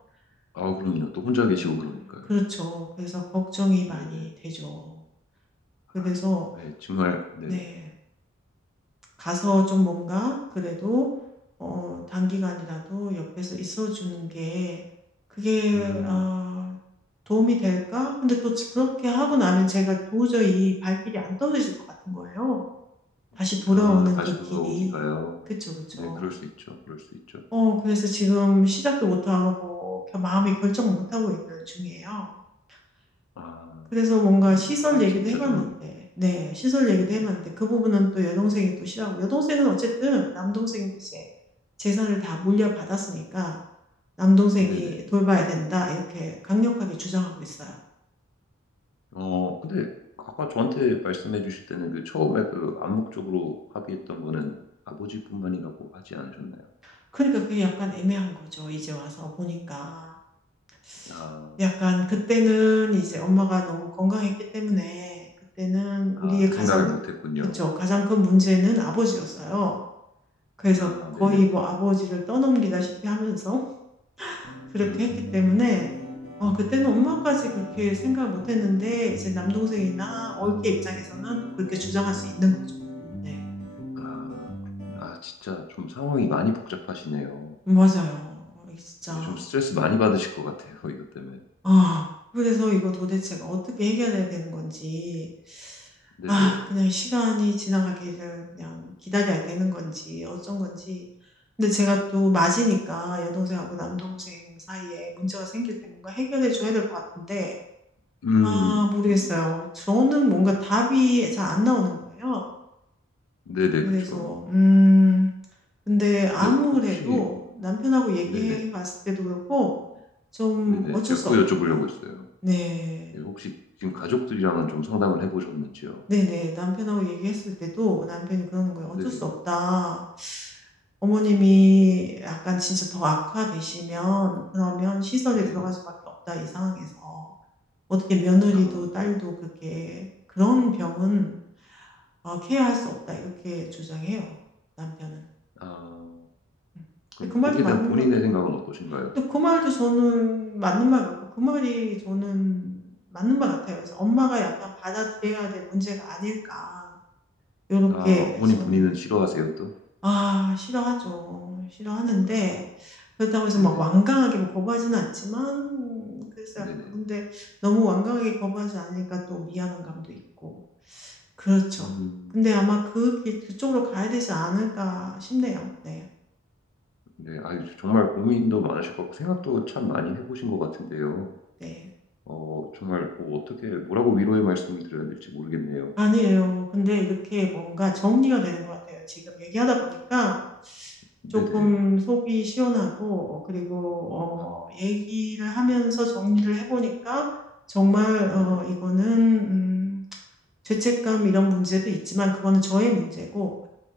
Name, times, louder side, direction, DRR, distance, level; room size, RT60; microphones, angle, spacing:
voice 1, 0.5-2.3 3.9-4.3 6.0-6.1 6.5-7.7 15.7-16.2 23.7-25.5 25.9-27.0 27.3-27.4 33.4-33.9 34.5-35.0 35.5-35.7 37.1-37.3 44.6-45.0 49.1-49.9 50.4-54.6 54.9-56.6 61.1-61.6 66.2-67.7 70.7-71.4 74.8-75.1 84.0-84.5 85.0-87.6 89.1-91.4 96.2-96.6 108.2-108.8 109.1-109.3 113.5-114.4 116.4-116.6 117.0-117.2 118.3-118.7 120.7-122.2 123.1-123.5 123.8-126.0 128.9-129.3 135.3-135.7 138.5-138.9 145.6-146.3 147.2-149.1 157.9-159.7 163.6-163.8 166.6-167.0 171.8-172.3 177.2-181.3 182.3-186.0 191.2-191.7 194.4-194.6 198.5-198.6, left 4 dB, 80° left, 5 dB, 0.4 m, -27 dB
voice 2, 2.3-5.0 5.9-6.5 7.5-7.9 9.2-11.1 11.6-14.8 15.4-16.8 17.3-21.7 22.1-22.6 23.4-24.2 24.6-25.0 25.7-26.3 27.5-32.3 33.9-35.9 36.2-41.3 41.8-43.6 44.2-47.8 57.1-60.1 60.9-61.1 61.6-65.2 65.6-66.9 67.6-69.8 70.6-70.9 71.2-73.6 74.2-75.9 76.4-81.4 81.7-82.6 83.2-83.4 87.7-89.4 91.6-92.0 92.3-95.8 96.3-101.0 101.6-107.5 108.4-112.5 113.8-115.3 115.9-119.8 120.4-121.3 122.4-123.3 126.1-130.5 131.0-135.8 136.3-137.3 137.9-139.3 139.6-140.1 140.4-141.4 142.2-144.4 144.8-145.2 146.8-146.9 147.3-148.0 149.3-152.8 153.1-156.9 157.7-158.8 160.0-170.6 170.9-171.9 172.3-173.3 173.6-176.1 181.6-181.9 186.0-190.4 190.7-190.9 191.3-197.2 197.7-200.0 200.7-203.6, left 2 dB, ahead, -2 dB, 0.5 m, -24 dB
sound 1, 74.4-85.1, equal, 35° left, 0.7 m, -37 dB
3.1 x 2.2 x 3.4 m, 0.80 s
head